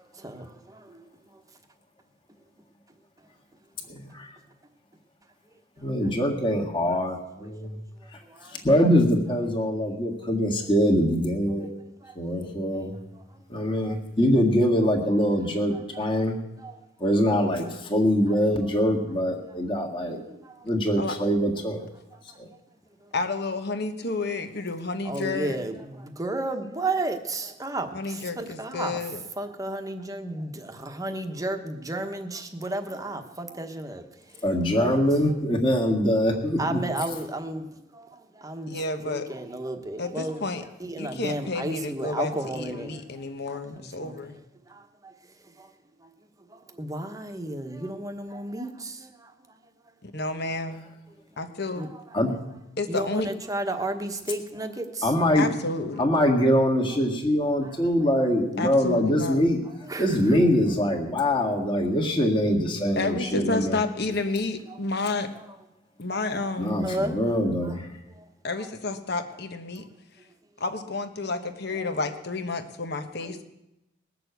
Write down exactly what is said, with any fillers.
Sawa. I mean, jerk ain't hard. But it just depends on like your cooking skill to begin with. For real, for real. I mean, you could give it like a little jerk twang, where it's not like fully real jerk, but it got like the jerk flavor to it. So. Add a little honey to it. You could do honey oh, jerk. Yeah. Girl, what? Stop. Honey jerk fuck is off. Good. Fuck a honey jerk, honey jerk, German, whatever. Ah, fuck that shit up. A German? I'm done. I mean, I was, I'm, I'm yeah, but a little bit. At this well, point, you can't pay me to go back to eating meat anymore. It's over. Why? You don't want no more meats? No, ma'am. I feel I, it's you the don't only. Want to try the Arby steak nuggets? I might, Absolutely. I might get on the shit she on too. Like, bro, Absolutely like this not. meat, this meat is like, wow, like this shit ain't the same. Ever shit. Since I stopped eating meat, my, my um. Nah, for real though. Ever since I stopped eating meat, I was going through like a period of like three months where my face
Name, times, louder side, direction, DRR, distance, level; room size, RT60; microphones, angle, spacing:
voice 1, 0.2-1.0 8.4-8.5 13.8-13.9 15.7-16.1 16.6-16.7 20.4-20.5 25.0-29.0 29.4-34.0 34.7-35.0 36.2-36.3 36.6-37.7 37.9-38.1 38.4-40.4 40.8-43.2 43.8-44.3 46.8-49.0 51.8-52.0 52.9-55.1 57.6-57.8 59.8-60.4 61.5-61.6 65.4-65.5 66.1-66.3 66.8-67.4 68.6-68.9 71.8-71.9 73.2-73.4, right 2 dB, 20° right, 6 dB, 1.2 m, -33 dB
voice 2, 3.9-4.3 5.8-7.8 8.6-11.7 12.2-13.0 13.5-16.4 17.0-20.2 20.6-21.8 34.4-36.8 52.1-52.3 55.0-55.5 56.0-59.6 60.0-63.8 66.6-67.9, equal, 25° left, 0 dB, 1.9 m, -23 dB
voice 3, 23.1-25.6 27.9-29.2 38.7-39.3 40.0-40.6 41.0-44.4 50.0-50.9 51.4-51.9 52.8-53.3 55.4-56.1 58.6-59.4 63.0-65.3 66.0-66.9 68.4-69.8 70.6-73.4, left 3 dB, 55° left, 8 dB, 1.2 m, -30 dB
20.0 x 6.9 x 8.1 m, 0.92 s
head